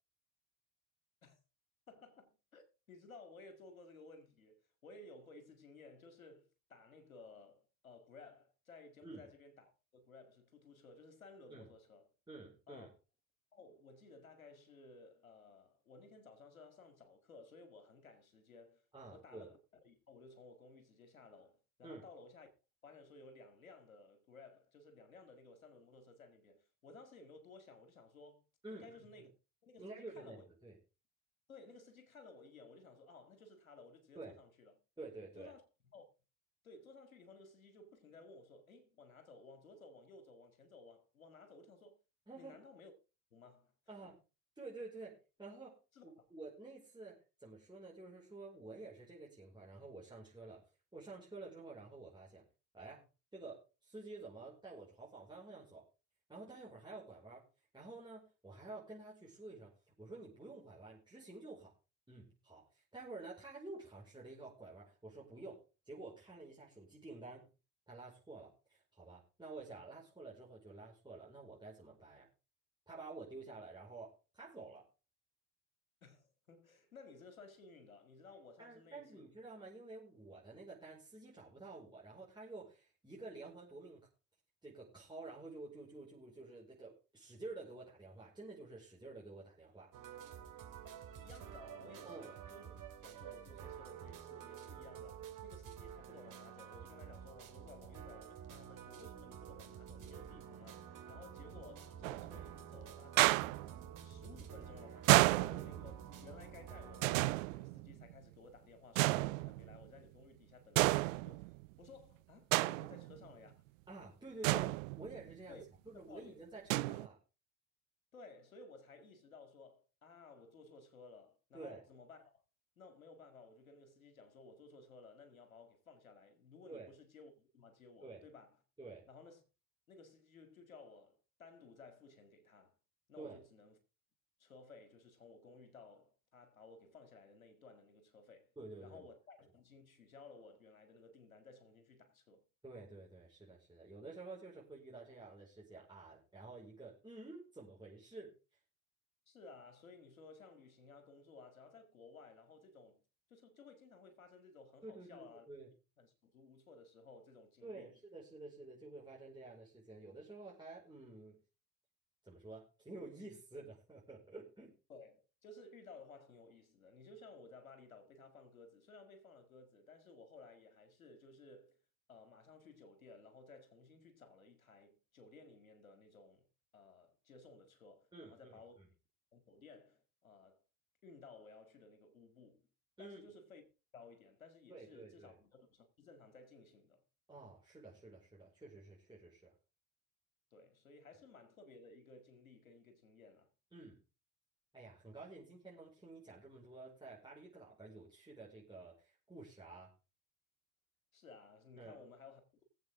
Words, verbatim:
你知道我也做过这个问题，我也有过一次经验，就是打那个呃 Grab，在柬埔寨这嗯，边打的 Grab 是突突车，就是三轮摩对托车。对呃，对，哦，我记得大概是呃，我那天早上是要上早课，所以我很赶时间。我啊，打了 对，Grab 以后，我就从我公寓直接下楼，然后到嗯楼下发现说有两辆的 Grab，就是两辆的那个三轮摩托车在那边。我当时也没有多想，我就想说应该就是那个，嗯嗯，那个司应该机看了我。就是那个，对对，那个司机看了我一眼，我就想说，哦，那就是他了，我就直接坐对上去了。对对坐上去对，以后，对，坐上去以后，那个司机就不停在问我说，哎，往哪走？往左走？往右走？往前走？往往哪走？我就想说，你难道没有图吗？啊，对对对，然后是吧？我我那次怎么说呢？就是说我也是这个情况，然后我上车了，我上车了之后，然后我发现，哎，这个司机怎么带我朝反方向走？然后待一会儿还要拐弯儿，然后呢，我还要跟他去说一声，我说你不用拐弯，直行就好。嗯，好。待会儿呢，他又尝试了一个拐弯儿，我说不用，结果我看了一下手机订单，他拉错了，好吧？那我想拉错了之后就拉错了，那我该怎么办呀？他把我丢下了，然后他走了。那你这个算幸运的。你知道我上次但但是那一次，你知道吗？因为我的那个单，司机找不到我，然后他又一个连环夺命 c- 这个 call，然后就就就就就是那个使劲的给我打电话，真的就是使劲的给我打电话。一样的，我也是，嗯，就是我出租车的这一次也是一样的。那个司机他不懂往哪走，我就跟他讲说往左拐，往右拐，我就跟他问你为什么你不懂往哪走，你也地图吗？然后结果走走走了大概十五分钟了吧，那个原来该载我的那个司机才开始给我打电话说，你还没来，我在你公寓底下等了好久。我说啊，我已经在车上了呀。啊，对对对，我也是这样对，想，就是我已经在车上了。对，所以我才意识到说啊，我坐错车了，然后对怎么办？那没有办法，我就跟那个司机讲说，我坐错车了，那你要把我给放下来。如果你不对是接我，你干嘛接我，对对吧？对然后那司那个司机就就叫我单独再付钱给他，那我就对只能车费，就是从我公寓到他把我给放下来的那一段的那个车费，对对对然后我再重新取消了我原来的那个订单，再重新去打车。对对对，是的，是的，有的时候就是会遇到这样的事情啊，然后一个嗯，怎么回事？是啊，所以你说像旅行啊、工作啊，只要在国外，然后这种就是就会经常会发生这种很对对对对好笑啊、对。很手足无措的时候，这种经对，历。是的，是的，是的，就会发生这样的事情，有的时候还嗯，怎么说，挺有意思的。对，就是遇到的话挺有意思的。你就像我在巴厘岛被他放鸽子，虽然被放了鸽子，但是我后来也还是就是呃马上去酒店，然后再重新去找了一台酒店里面的那种呃接送的车，然后嗯再把我嗯嗯从酒店呃运到我要去的那个乌布，但是就是嗯，费高一点，但是也对是至少对对，我的旅程是正常在进行的。哦，是的，是的，是的，确实是，确实是。对，所以还是蛮特别的一个经历跟一个经验啊。嗯，哎呀，很高兴今天能听你讲这么多在巴厘岛的有趣的这个故事啊。是啊，你看我嗯，们还有很多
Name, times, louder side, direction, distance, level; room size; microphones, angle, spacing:
voice 1, 1.9-12.0 12.7-12.9 13.5-18.9 19.1-22.5 22.8-28.4 28.7-29.3 29.6-30.4 31.5-34.8 35.4-35.6 35.9-36.1 36.6-42.0 42.4-42.9 43.3-43.7 44.0-44.1 45.9-46.1 76.0-79.2 91.2-92.7 93.0-103.6 104.0-113.6 115.5-116.4 118.1-122.4 122.8-128.6 129.1-129.4 129.9-132.8 133.1-133.8 134.4-138.5 138.8-142.5 149.3-153.0 153.3-155.5 156.0-158.0 164.9-171.8 172.1-176.4 176.7-178.8 179.3-180.6 181.0-182.7 183.0-183.6 183.9-187.0 190.5-193.5 201.1-202.6, left 3 dB, 90° left, 2.1 m, -58 dB
voice 2, 12.3-12.9 18.9-19.5 21.8-22.0 28.6-29.0 29.8-30.7 34.2-34.3 35.0-35.5 42.3-42.6 43.9-44.2 44.6-45.8 46.0-50.6 50.9-52.4 52.7-53.0 53.3-55.8 56.3-57.4 57.7-61.7 62.1-67.5 67.9-72.3 72.9-74.9 78.6-84.1 84.6-89.9 92.1-92.4 105.3-105.5 113.9-117.2 121.5-121.8 126.7-126.9 128.0-128.2 128.8-129.0 133.2-133.4 138.6-139.0 142.6-148.3 154.8-155.7 157.6-161.4 162.2-164.7 178.1-178.9 183.0-183.2 184.7-185.4 187.3-189.5 193.7-194.0 194.7-199.9 201.8-202.0, right 3 dB, 10° right, 5.2 m, -51 dB
sound 1, 89.9-107.3, right 8 dB, 50° right, 2.7 m, -50 dB
sound 2, 102.0-102.5 103.2-103.8 105.1-106.1 107.0-108.1 108.9-109.8 110.8-111.6 112.5-113.2 114.4-115.3 116.7-117.1, right 21 dB, 75° right, 0.5 m, -31 dB
20.0 x 7.9 x 3.7 m
hypercardioid pair, 60°, 40 cm